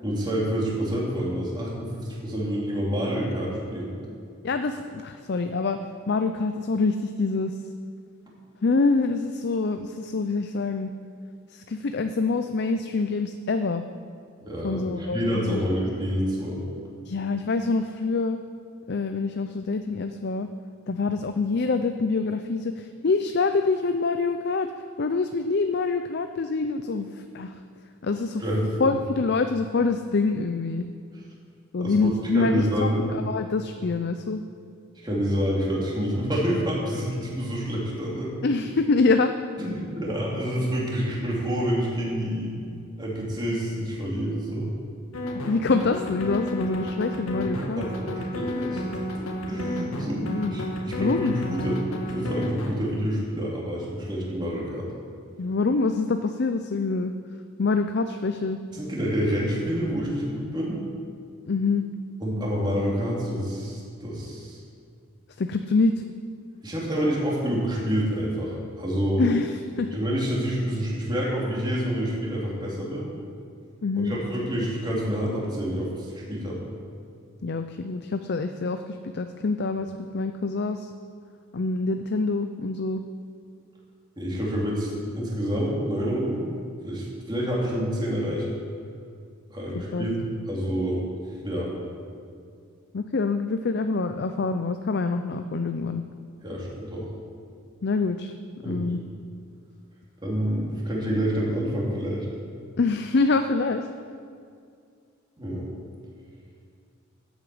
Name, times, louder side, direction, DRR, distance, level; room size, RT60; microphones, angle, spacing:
voice 1, 0.0-3.9 14.4-16.6 28.4-28.6 31.8-31.9 32.3-33.0 35.0-38.3 39.6-42.6 43.0-44.7 47.4-51.8 52.1-54.9 58.7-60.8 62.2-64.6 66.6-69.3 69.9-73.1 74.0-76.6 84.2-86.5 86.8-88.5 89.5-91.0 91.4-91.7 96.4-97.1 98.6-98.9 100.2-102.3 105.4-105.6, equal, 20° right, -4 dB, 3.0 m, -28 dB
voice 2, 4.4-5.8 6.1-7.6 8.6-10.9 11.5-13.8 14.6-15.6 17.1-18.4 18.9-20.5 20.9-24.7 25.0-27.6 28.0-28.4 28.8-30.9 31.7-34.4 38.4-39.3 45.3-47.8 50.2-50.5 51.0-51.4 55.4-57.1 57.6-58.6 61.5-61.8 65.4-65.9 69.2-69.5 69.8-69.9 73.8-74.2 77.4-80.9 81.5-83.0 89.7-90.1 92.9-96.0 97.8-98.3 98.6-99.0 102.8-103.9, left 3 dB, 50° left, 8 dB, 0.5 m, -25 dB
sound 1, 45.1-52.7, left 1 dB, 85° left, 1.7 m, -31 dB
12.5 x 8.2 x 7.9 m, 2.3 s
head